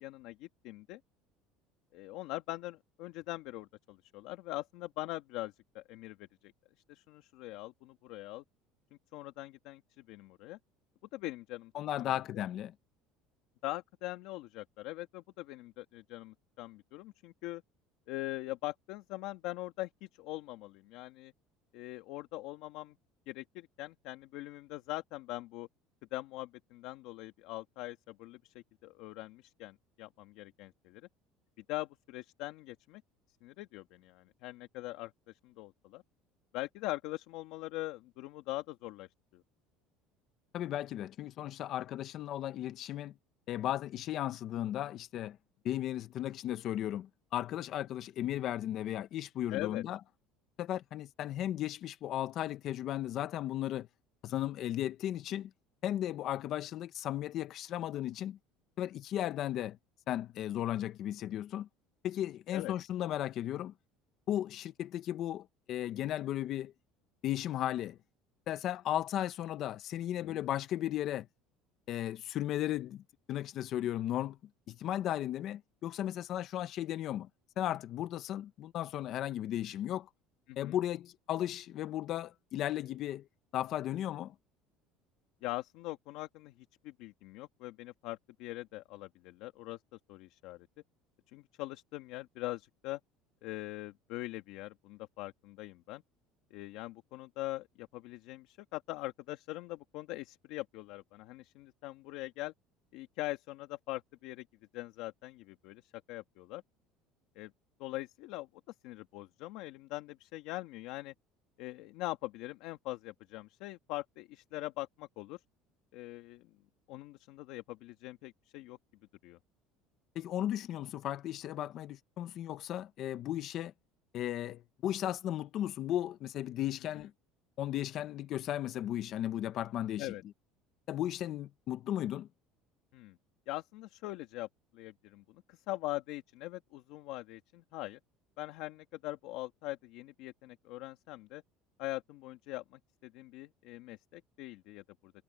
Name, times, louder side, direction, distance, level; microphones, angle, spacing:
voice 1, 0.0-1.0 1.9-6.5 6.9-8.4 9.1-10.6 11.1-12.4 13.6-17.6 18.1-21.3 21.7-22.9 23.3-25.7 26.1-28.5 28.8-31.0 31.7-33.0 33.4-36.0 36.5-39.4 49.5-49.8 62.5-62.7 70.2-70.4 80.5-80.8 85.4-90.7 91.3-93.0 93.4-96.0 96.5-102.5 102.9-104.4 104.7-106.6 107.3-107.5 107.8-111.1 111.6-115.4 115.9-116.5 116.9-118.8 119.2-119.4 126.9-127.0 130.0-130.2 132.9-133.2 133.5-134.5 134.7-138.0 138.4-141.4 141.8-145.1, left 18 dB, 70° left, 1.7 m, -42 dB
voice 2, 11.7-12.7 40.5-43.1 43.5-45.4 45.6-50.0 50.6-53.9 54.2-55.5 55.8-58.4 58.8-59.8 60.1-61.7 62.0-63.7 64.3-66.7 67.2-68.0 68.5-71.3 71.9-73.0 73.3-74.4 74.7-77.3 77.6-80.1 80.6-83.2 83.5-84.3 120.1-123.7 124.1-127.1 127.6-130.1 130.9-132.3, left 12 dB, 45° left, 1.0 m, -35 dB
cardioid pair, 145°, 0 cm